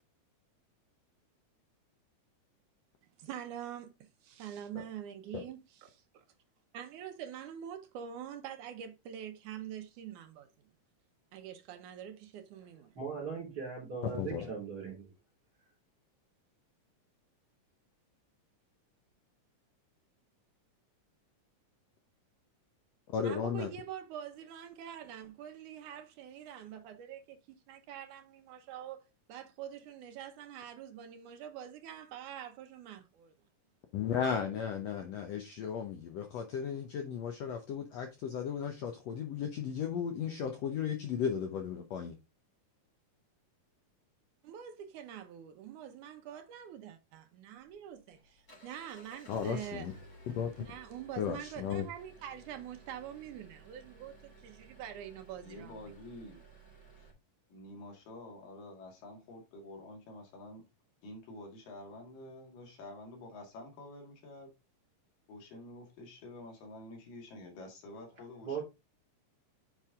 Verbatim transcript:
سلام سلام به همگی. امیر حسین منو مد کن، بعد اگه پلیر کم داشتین من بازی می‌کنم. اگه اشکال نداره پیشتون میمونم. ما الان گرداننده کم داریم. آره من آن بابا یه نکن بار بازی رو هم کردم، کلی حرف شنیدم به خاطر که کیک نکردم نیماشا، و بعد خودشون نشستن هر روز با نیماشا بازی کردن، فقط حرفاشو من خوردم. نه نه نه نه اشتباه میگی. به خاطر اینکه نیماشا رفته بود اکتو زده بودن شاد خودی بود، یکی دیگه بود، این شاد خودی رو یکی دیگه داده بالا پایین. اون بازی که نبود، اون بازی من گاد نبودم. نه امیر حسین، نه من آه راست اه، میگی نه اون بازی من ببخشید گاد نه، من همین پریشب مجتبی میدونه خودش میگفت تو چجوری برای اینا بازی یه راه میکنی. بازی نیماشا آره قسم خورد به قرآن که مثلا این تو بازی شهرونده، داشت شهروند رو با قسم کاور میکرد. اوشن میگفتش چرا مثلا اینو کیش نگه دسته بعد خود اوشن با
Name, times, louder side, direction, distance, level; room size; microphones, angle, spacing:
voice 1, 3.2-6.2 6.7-10.5 11.3-12.9 23.2-27.4 27.7-29.0 29.3-33.3 44.4-49.9 50.6-55.8, right 9 dB, 75° right, 2.1 m, -45 dB
voice 2, 12.9-15.1 68.4-68.6, right 6 dB, 30° right, 4.4 m, -39 dB
voice 3, 14.0-14.5 23.1-23.7 33.9-42.1 49.3-49.9 50.3-50.7 51.2-51.8, left 7 dB, 70° left, 1.7 m, -35 dB
Engine, 47.7-57.1, right 2 dB, 25° left, 3.4 m, -56 dB
voice 4, 55.4-56.4 57.0-57.1 57.5-60.7 61.0-64.5 65.3-68.6, left 1 dB, 85° left, 3.7 m, -49 dB
7.4 x 5.4 x 3.6 m
omnidirectional pair, 3.8 m